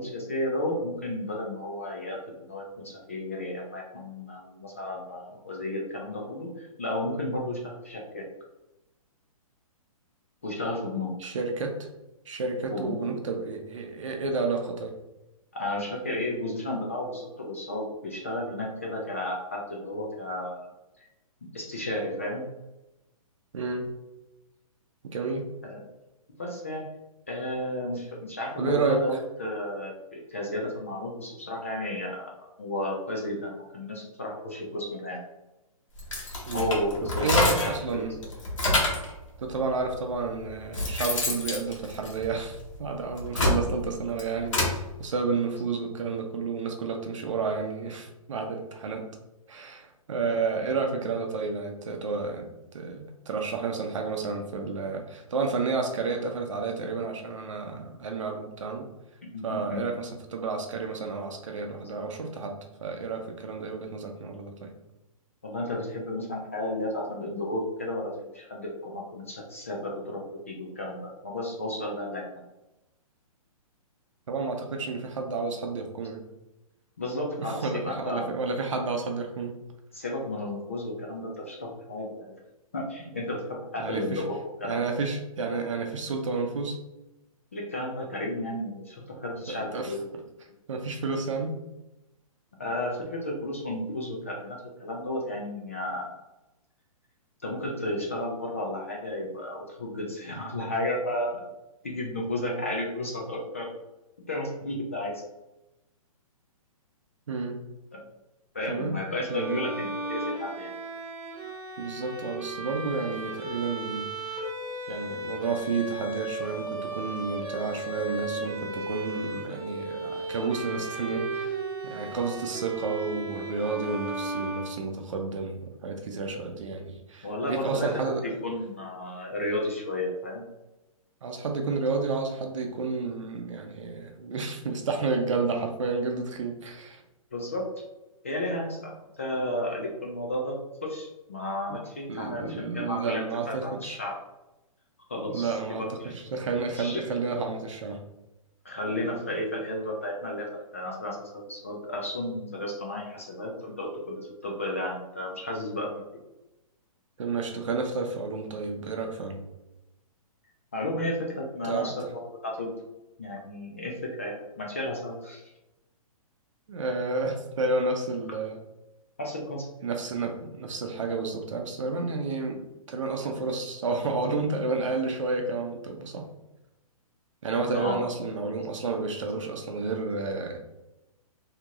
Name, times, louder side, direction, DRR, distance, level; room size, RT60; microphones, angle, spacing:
voice 1, 0.0-8.2 10.4-11.1 12.7-13.1 15.5-20.7 21.4-22.4 25.6-25.9 26.4-26.8 27.3-35.2 36.5-38.3 59.2-59.8 65.4-72.2 77.0-78.4 79.9-82.4 82.7-85.0 87.5-90.0 92.6-96.2 97.4-101.4 101.8-103.7 104.3-105.2 107.9-108.0 108.5-110.7 127.2-130.4 137.3-137.7 138.2-140.6 140.8-144.2 145.1-146.1 146.7-147.0 148.6-150.5 150.7-156.0 160.7-162.7 163.2-165.4 169.2-169.7 177.7-178.0, left 1 dB, 25° left, -1 dB, 0.3 m, -33 dB
voice 2, 11.2-11.8 12.3-14.9 23.5-23.9 25.0-25.5 28.6-29.0 36.5-36.7 37.0-38.2 39.4-49.1 49.5-52.5 52.7-58.9 59.4-64.7 74.3-76.2 77.4-79.5 83.8-84.2 84.6-86.8 89.5-90.0 90.7-91.6 107.3-107.6 108.7-108.9 109.3-109.6 111.8-114.1 114.9-121.6 121.8-128.2 131.2-137.0 141.7-141.8 142.1-144.0 145.3-148.0 157.2-159.4 161.6-161.9 166.7-168.6 169.8-172.6 172.9-176.3 177.4-180.6, right 4 dB, 60° right, 3 dB, 0.7 m, -31 dB
sound 1, 36.0-37.8 38.2-39.1 39.9-40.0 40.5-42.6 43.1-44.8, left 2 dB, 60° left, 1.2 m, -27 dB
Bowed string instrument, 109.2-125.2, right 2 dB, 15° right, 1.3 m, -35 dB
4.4 x 2.9 x 2.4 m, 0.95 s
hypercardioid pair, 180°, 19 cm